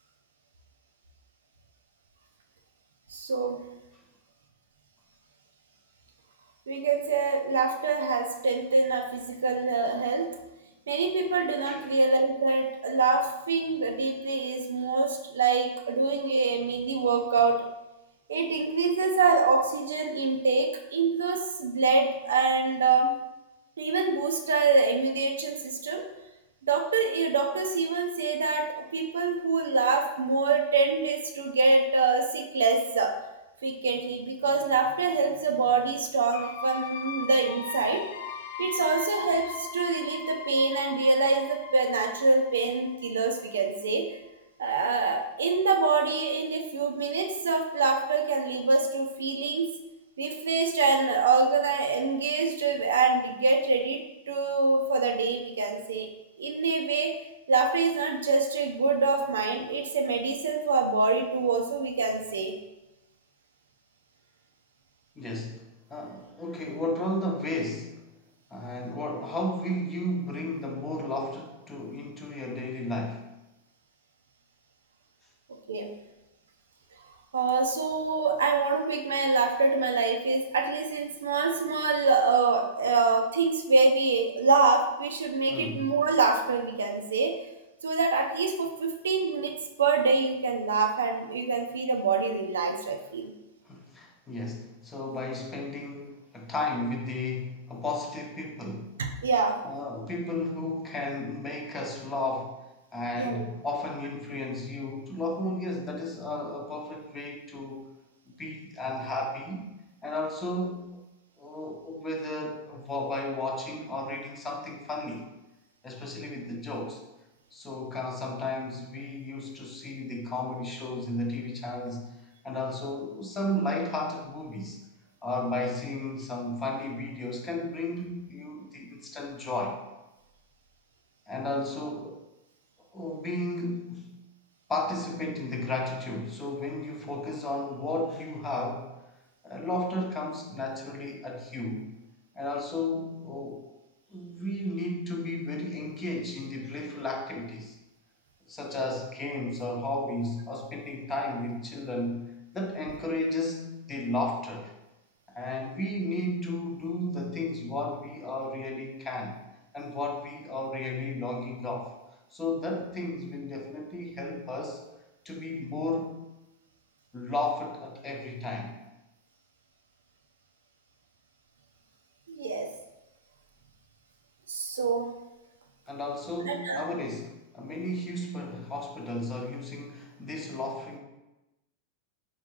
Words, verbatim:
So we can say laughter has strengthened our physical uh, health. Many people do not realize that laughing deeply is most like doing a mini workout. It increases our oxygen intake, improves blood, and um, even boosts our immune system. Doctor, eh, doctors even say that people who laugh more tend to get uh, sick less uh, frequently because laughter helps the body strong from the inside. It also helps to relieve the pain and realize the pa- natural pain killers, we can say. Uh, in the body, in a few minutes of laughter can leave us to feelings refreshed and organized, engaged, and get ready to for the day. We can say, in a way, laughter is not just a good of mind; it's a medicine for our body too. Also, we can say. Yes. Uh, okay. What are the ways and what? How will you bring the more laughter to into your daily life? Okay. Uh, so I want to pick my laughter to my life is at least in small small uh, uh, things where we laugh we should make it Mm. more laughter, we can say, so that at least for fifteen minutes per day you can laugh and you can feel the body relaxed, I feel. Yes. So by spending a time with the uh, positive people, Yeah. uh, people who can make us laugh Yeah. and often influence you to laugh more. Yes, that is a, a perfect way to be unhappy. And also, uh, whether wa- by watching or reading something funny, especially with the jokes. So kind of sometimes we used to see the comedy shows in the T V channels and also some light-hearted movies or by seeing some funny videos can bring you the instant joy. And also uh, being participate in the gratitude. So when you focus on what you have, uh, laughter comes naturally at you. And also uh, we need to be very engaged in the playful activities such as games or hobbies or spending time with children that encourages the laughter. And we need to do the things what we are really can and what we are really longing of, so that things will definitely help us to be more laughed at every time. Yes. So And also nowadays uh, many hosp- hospitals are using this laughing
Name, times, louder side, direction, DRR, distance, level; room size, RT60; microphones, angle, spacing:
voice 1, 3.1-3.6 6.7-10.3 10.9-17.6 18.3-23.1 23.8-26.0 26.7-33.1 33.6-38.0 38.6-44.0 44.6-49.7 50.2-54.0 54.3-56.1 56.4-57.1 57.5-62.5 75.7-75.9 77.3-87.3 87.8-89.5 89.8-93.3 99.2-99.6 103.2-103.5 172.3-172.7 174.5-175.1 176.4-176.8, right 4 dB, 70° right, 4 dB, 0.5 m, -25 dB
sound 1, 36.3-43.9, left 6 dB, 55° left, 0.4 m, -39 dB
voice 2, 65.2-65.6 65.9-68.0 68.5-73.3 85.5-85.9 93.7-99.0 99.6-102.6 102.9-107.8 108.4-109.7 110.0-111.0 111.4-115.3 115.8-117.0 117.5-122.1 122.4-124.8 125.2-129.8 131.3-132.2 132.9-134.2 134.7-138.9 139.4-141.9 142.3-143.7 144.1-147.8 148.5-154.7 155.3-159.4 159.7-161.9 162.3-164.8 165.2-166.3 167.1-168.7 175.9-181.0, left 1 dB, 15° left, 1 dB, 0.8 m, -33 dB
4.4 x 3.5 x 3.0 m, 0.98 s
figure-of-eight pair, 90°, 0 cm